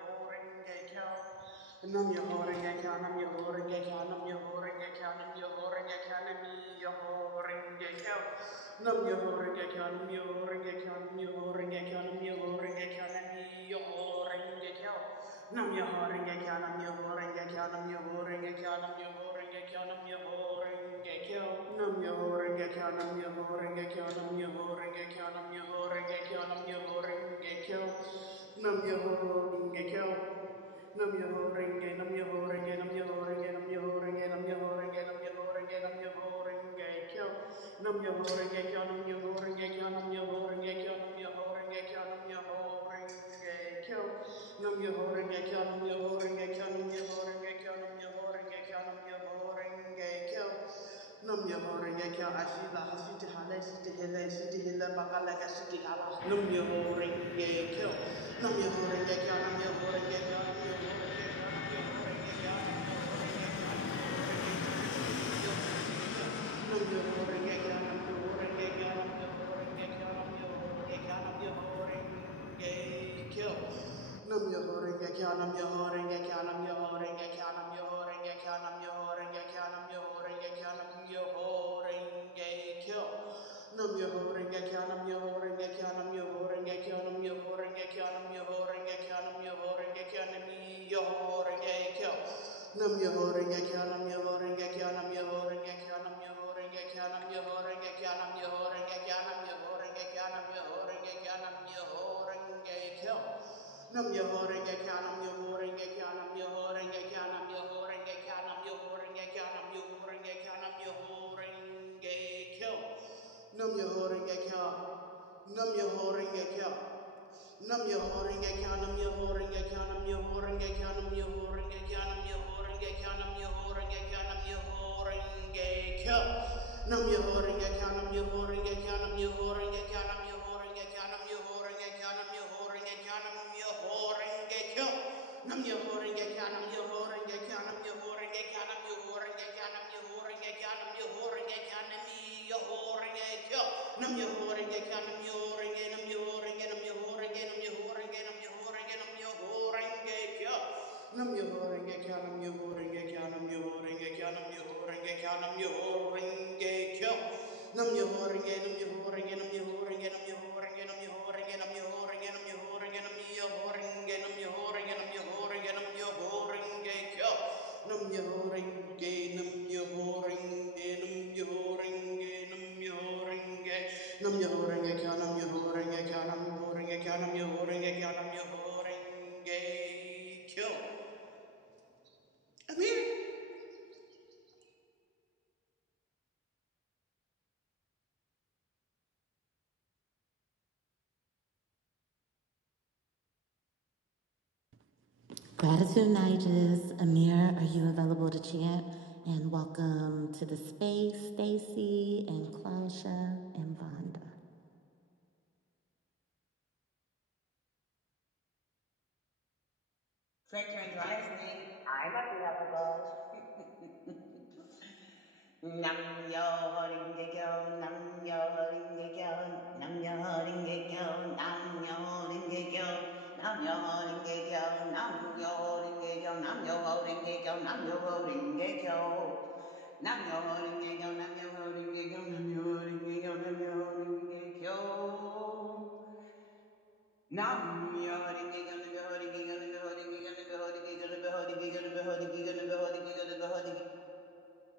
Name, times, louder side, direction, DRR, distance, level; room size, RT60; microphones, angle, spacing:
voice 1, 0.0-30.2 30.7-114.8 115.4-116.8 117.3-180.8 182.7-183.1, right 2 dB, 65° right, 2 dB, 1.0 m, -38 dB
Fixed-wing aircraft airplane, 56.2-74.2, left 5 dB, 80° left, 0.4 m, -40 dB
sound 1, 118.0-130.1, right 1 dB, 35° right, 1.4 m, -41 dB
voice 2, 195.3-198.8 199.2-204.1, right 5 dB, 90° right, 10 dB, 0.3 m, -31 dB
voice 3, 210.5-214.1 214.6-235.9 236.2-236.3 237.3-243.8, equal, 20° left, 1 dB, 0.7 m, -38 dB
13.5 x 7.1 x 3.0 m, 2.9 s
head